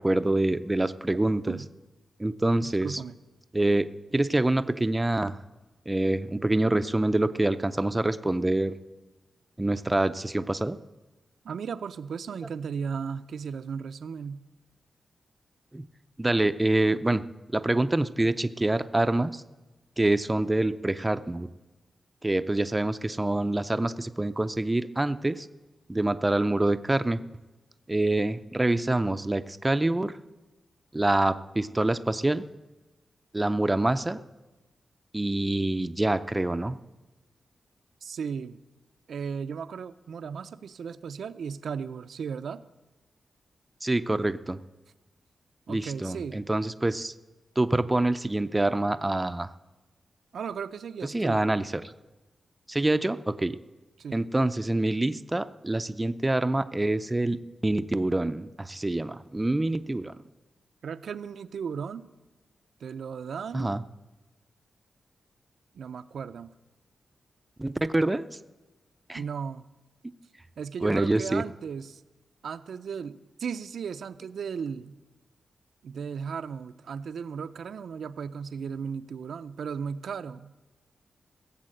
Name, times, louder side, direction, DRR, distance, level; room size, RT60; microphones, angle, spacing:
voice 1, 0.0-1.6 2.2-3.0 3.5-5.4 5.9-8.7 9.6-10.8 15.7-15.8 16.2-17.2 17.5-19.4 20.0-21.5 22.2-25.5 25.9-27.2 27.9-30.2 30.9-32.5 33.3-34.2 35.1-36.8 43.8-44.6 45.7-47.1 47.6-49.5 51.1-51.7 52.7-53.6 54.1-60.1 63.5-63.8 67.6-68.3 69.1-69.2 70.8-71.4, right 2 dB, 15° right, 11 dB, 0.4 m, -26 dB
voice 2, 2.6-3.1 11.4-14.4 38.0-38.6 39.1-42.6 45.7-46.4 50.3-51.4 54.0-54.2 60.8-62.1 62.8-63.7 65.7-66.5 69.1-69.6 70.6-72.0 72.4-75.0 75.8-80.5, right 6 dB, 85° right, 11 dB, 0.5 m, -36 dB
16.0 x 7.4 x 7.7 m, 1.1 s
wide cardioid pair, 125°, 0 cm